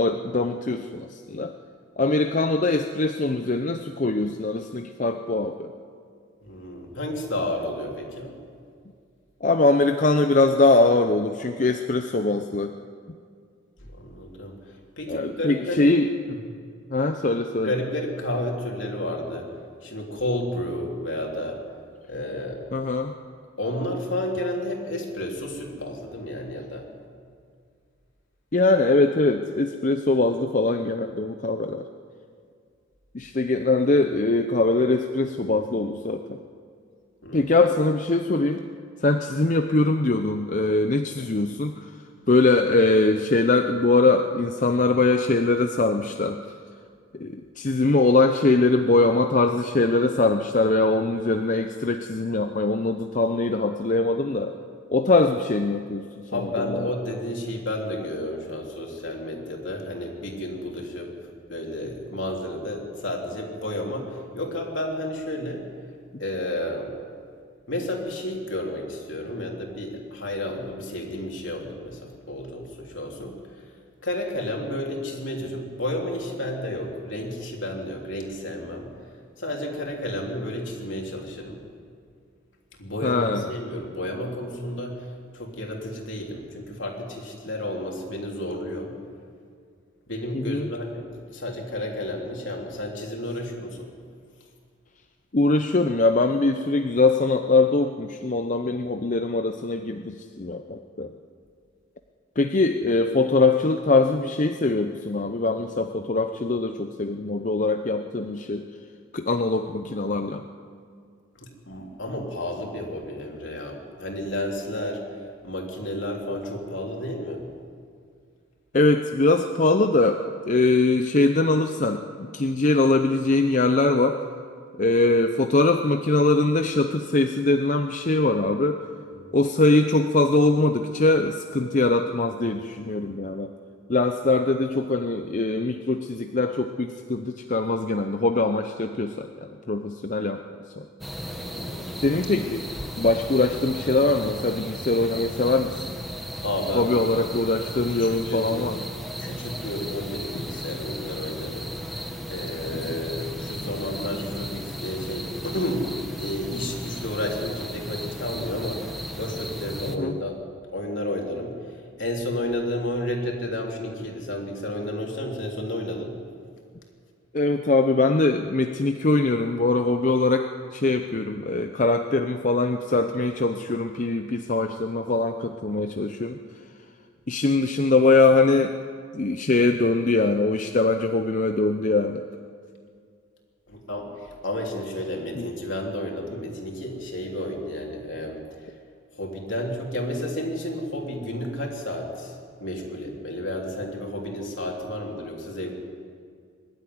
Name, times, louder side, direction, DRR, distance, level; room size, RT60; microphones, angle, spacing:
voice 1, 0.0-1.5 2.0-5.7 9.4-12.7 15.1-16.4 16.9-17.7 22.7-23.1 28.5-31.9 33.1-36.4 37.3-38.6 39.0-41.9 42.3-46.4 47.1-54.6 54.9-56.9 83.0-83.5 90.3-90.7 95.3-101.1 102.4-108.6 109.1-110.4 118.7-124.2 124.8-128.8 129.3-133.5 133.9-140.4 140.8-140.9 142.0-142.6 143.0-145.9 146.7-148.8 152.8-152.9 160.0-160.2 167.3-176.4 177.3-178.7 179.1-182.2 185.4-185.5, left 3 dB, 40° left, 6 dB, 0.6 m, -22 dB
voice 2, 6.4-8.3 13.9-14.6 15.0-15.8 17.6-19.5 19.8-21.6 22.1-22.6 23.6-26.9 37.2-37.5 41.2-41.3 56.3-61.1 61.5-65.6 66.2-66.9 67.7-73.4 74.0-78.9 79.4-81.6 82.8-85.0 85.3-88.9 90.1-91.1 91.3-93.9 111.4-115.0 115.4-117.4 129.2-129.3 141.3-142.0 146.4-146.9 147.9-148.5 149.2-151.7 152.3-155.9 156.2-160.4 160.7-161.6 162.0-166.1 183.7-188.4 189.1-192.3 192.6-195.7, left 1 dB, 70° left, 0 dB, 3.4 m, -31 dB
sound 1, 141.0-160.0, equal, ahead, 1.2 m, -35 dB
23.0 x 12.5 x 9.4 m, 2.1 s
head